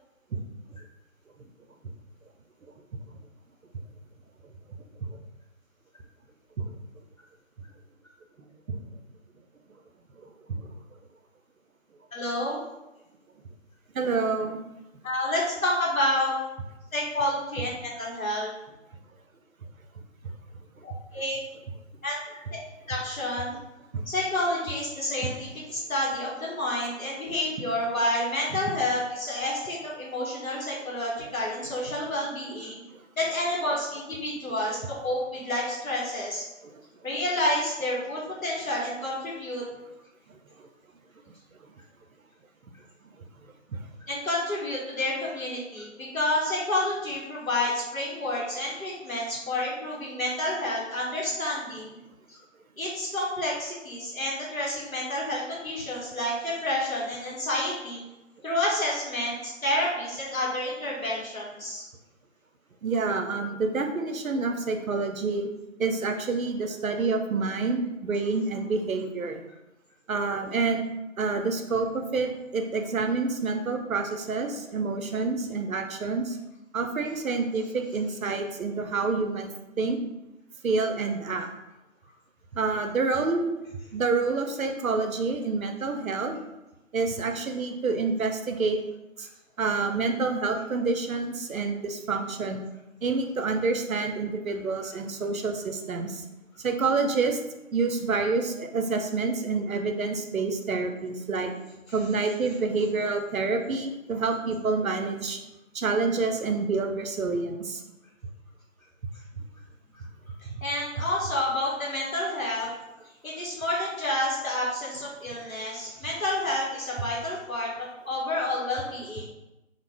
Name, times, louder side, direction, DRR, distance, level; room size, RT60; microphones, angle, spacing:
voice 1, 12.1-12.7 15.0-16.3 16.9-18.5 20.8-21.4 22.0-22.6 22.9-23.6 24.1-32.8 33.2-36.4 37.0-39.6 44.1-52.0 52.3-52.4 52.8-58.0 58.4-61.8 109.9-110.0 110.6-112.7 113.2-119.3, left 1 dB, 80° left, -4 dB, 1.2 m, -29 dB
voice 2, 13.9-14.6 23.9-24.0 28.5-28.6 40.3-40.4 62.8-65.5 65.8-69.4 70.1-70.9 71.2-76.4 76.7-80.0 80.6-81.5 82.5-83.4 83.9-86.3 86.9-88.8 89.2-89.3 89.6-92.6 93.0-96.2 96.6-97.4 97.7-101.5 101.9-105.4 105.7-107.8, right 4 dB, 90° right, 5 dB, 0.6 m, -28 dB
2.4 x 2.2 x 3.3 m, 0.97 s
figure-of-eight pair, 165°, 40 cm